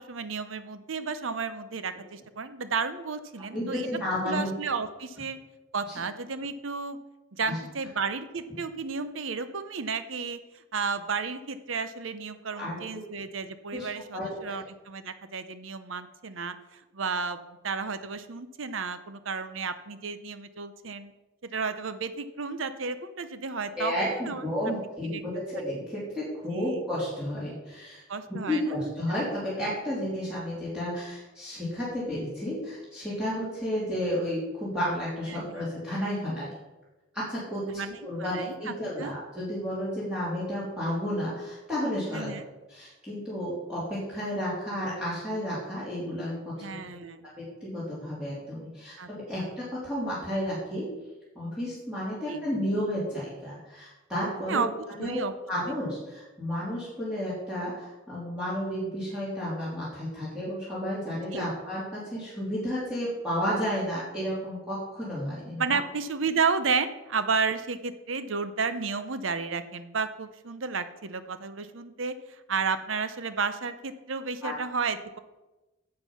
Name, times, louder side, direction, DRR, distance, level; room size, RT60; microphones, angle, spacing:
voice 1, 0.0-3.9 4.2-5.4 5.7-7.0 7.3-10.4 10.7-17.4 17.6-21.1 21.4-23.9 24.3-24.7 25.0-25.4 26.5-26.8 28.1-28.6 35.3-35.6 37.7-39.1 42.1-42.4 46.6-47.2 49.0-49.1 49.4-49.5 52.3-52.4 54.5-54.7 55.0-55.3 61.3-61.5 65.6-72.2 72.5-75.2, right 5 dB, 70° right, 12 dB, 0.8 m, -32 dB
voice 2, 3.5-4.5 7.5-7.6 12.6-12.7 13.7-13.9 14.1-14.3 23.8-28.0 28.3-36.5 37.1-42.3 42.7-46.8 47.4-50.9 51.3-54.7 55.0-55.2 55.5-65.8 74.4-74.6, equal, 5° right, -10 dB, 3.3 m, -32 dB
9.8 x 7.6 x 6.1 m, 1.1 s
head